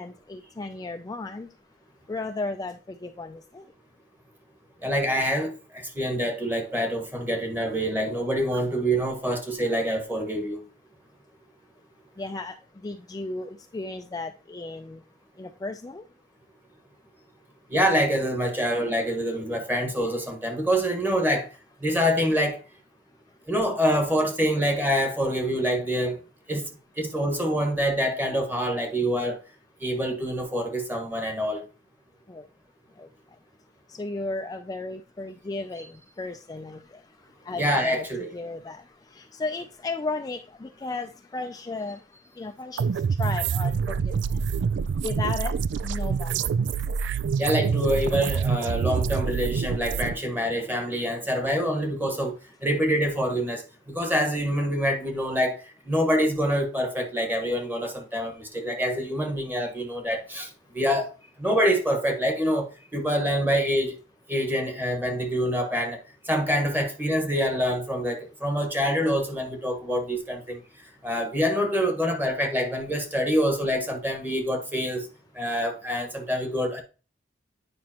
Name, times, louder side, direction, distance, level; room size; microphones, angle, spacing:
voice 1, 0.0-1.5 2.1-3.6 12.2-12.6 12.8-15.0 15.4-16.0 32.3-32.4 33.0-33.1 33.9-37.0 37.5-38.8 39.1-42.0 42.4-44.1 45.0-45.5 45.8-46.4 63.3-63.4, left 3 dB, 20° left, 0.4 m, -34 dB
voice 2, 4.8-10.6 17.7-21.5 21.8-22.6 23.5-26.2 26.5-26.7 27.0-29.4 29.8-31.6 37.5-38.3 47.4-52.4 52.6-55.6 55.8-61.1 61.4-63.9 64.3-70.6 71.0-75.1 75.3-76.8, equal, 10° right, 1.4 m, -26 dB
sound 1, 42.8-50.1, right 6 dB, 90° right, 0.3 m, -26 dB
9.4 x 5.2 x 2.9 m
head